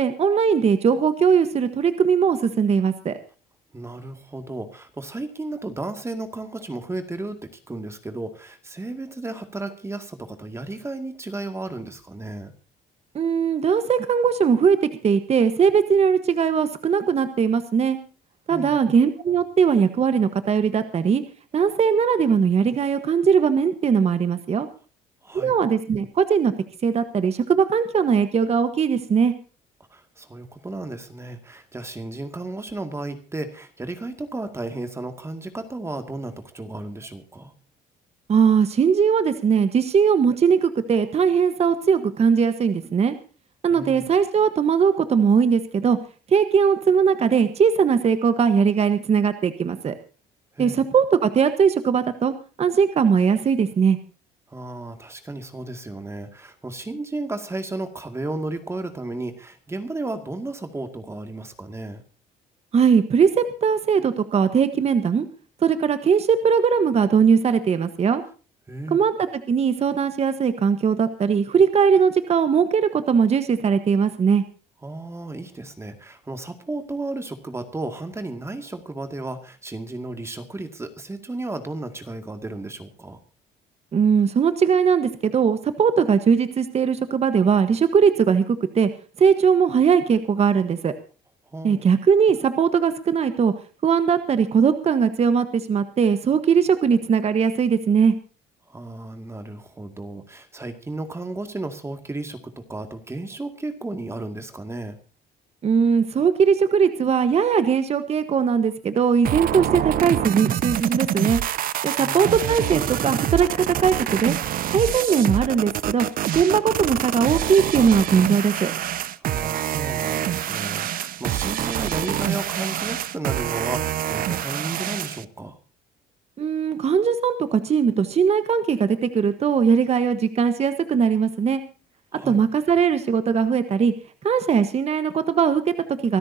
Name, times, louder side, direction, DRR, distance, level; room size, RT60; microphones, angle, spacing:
voice 1, 0.0-3.2 13.1-14.8 15.0-18.0 18.5-21.2 21.5-24.7 25.3-26.5 26.8-29.3 38.3-43.1 43.6-46.0 46.3-49.9 50.6-52.3 52.6-54.0 62.7-65.2 65.6-68.2 68.9-74.4 83.9-88.9 89.2-90.9 91.6-93.5 93.8-98.1 105.6-111.4 111.8-114.3 114.7-116.1 116.3-118.7 126.4-131.6 132.1-133.9 134.2-136.2, right 6 dB, 40° right, 10 dB, 1.3 m, -20 dB
voice 2, 3.7-12.5 18.5-18.8 25.2-25.5 29.9-37.5 43.7-44.1 50.5-50.8 54.5-62.0 68.7-69.0 74.8-83.2 91.5-91.8 98.7-105.0 112.0-112.3 119.2-125.6 132.1-132.4, right 2 dB, 15° right, 7 dB, 2.2 m, -33 dB
sound 1, 109.2-125.2, right 12 dB, 55° right, 0.7 m, -26 dB
25.5 x 13.0 x 2.8 m, 0.36 s
cardioid pair, 110°, 17 cm